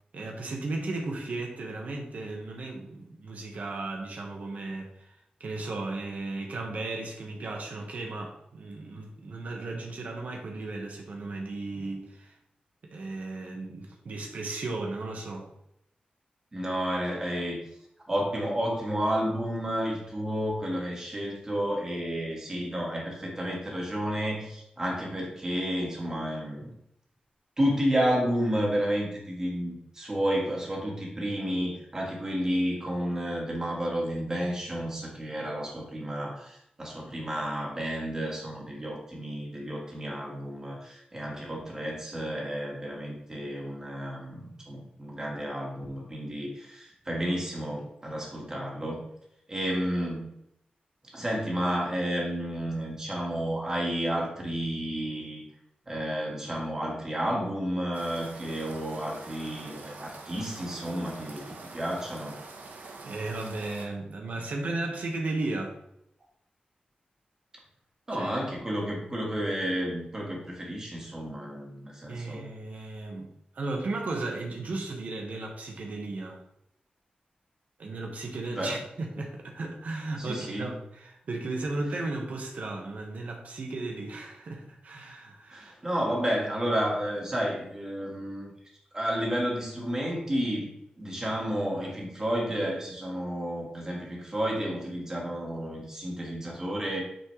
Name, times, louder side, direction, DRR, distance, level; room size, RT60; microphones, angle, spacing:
voice 1, 0.1-12.3 12.9-15.5 63.0-65.8 68.1-68.3 68.7-68.9 72.1-76.4 77.8-85.7, right 2 dB, 60° right, 1 dB, 1.4 m, -35 dB
voice 2, 16.5-17.6 18.1-26.7 27.6-49.0 49.5-50.3 51.1-55.4 55.8-62.4 68.1-72.5 78.6-78.8 80.2-80.7 85.5-88.5 88.9-90.7 91.0-97.0, equal, 20° right, -2 dB, 1.8 m, -31 dB
sound 1, 57.9-63.9, right 3 dB, 80° right, 1.0 m, -45 dB
9.0 x 4.3 x 3.2 m, 0.78 s
wide cardioid pair, 175°, 3 cm